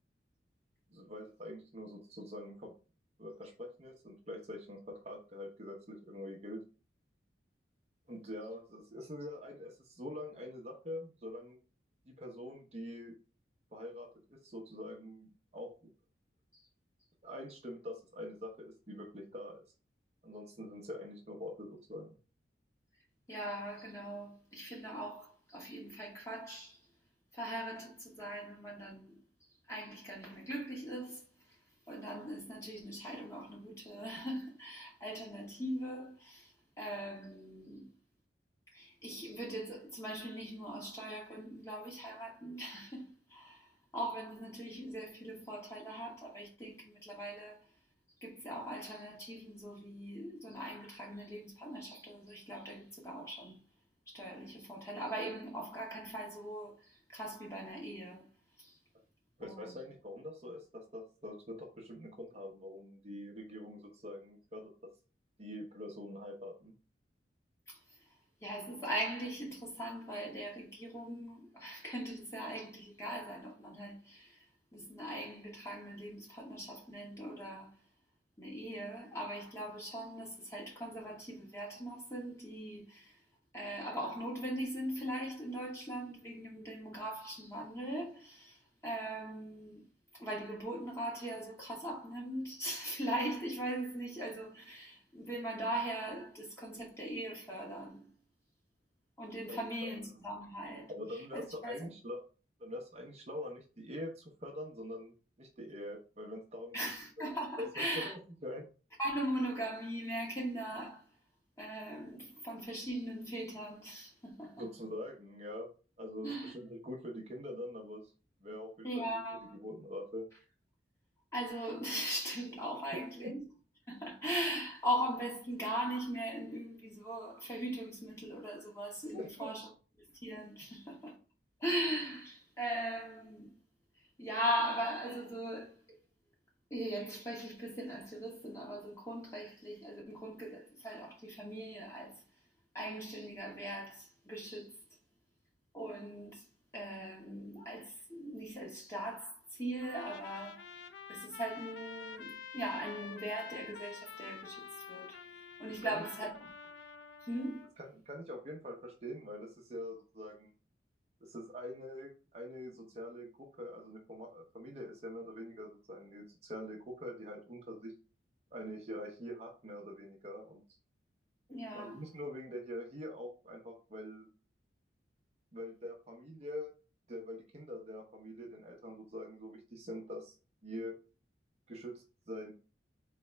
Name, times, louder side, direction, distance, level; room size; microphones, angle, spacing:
voice 1, 0.9-2.7 3.2-6.6 8.1-11.6 12.1-13.1 13.7-15.9 17.2-19.6 20.2-22.1 59.4-64.7 65.4-66.7 99.5-100.2 100.9-102.2 102.6-106.9 107.2-107.3 107.6-108.7 114.6-115.7 116.0-118.1 118.4-119.1 119.4-120.3 122.9-123.3 129.1-129.5 155.8-156.0 157.8-160.5 161.2-167.9 168.5-170.6 171.7-174.3 175.5-176.7 177.1-180.3 180.6-181.0 181.7-182.5, left 1 dB, 35° right, 0.8 m, -45 dB
voice 2, 23.3-26.8 27.3-29.2 29.7-31.2 31.9-36.5 36.8-37.9 38.7-43.7 43.9-47.6 48.2-53.6 54.1-58.3 58.6-58.8 59.4-59.7 67.7-67.8 68.4-74.4 74.7-77.7 78.4-83.2 83.5-89.8 90.1-98.1 99.2-101.8 106.7-108.1 109.0-111.0 111.6-114.7 116.2-116.5 118.8-119.6 121.3-123.4 123.9-129.7 130.2-131.2 131.6-133.5 134.2-135.8 136.7-142.2 142.7-144.8 145.7-146.5 146.7-150.6 151.1-155.2 155.6-156.4 157.2-157.6 171.5-172.0, right 1 dB, 15° left, 1.4 m, -40 dB
Trumpet, 149.8-157.7, left 7 dB, 75° left, 0.5 m, -48 dB
4.1 x 3.4 x 3.3 m
head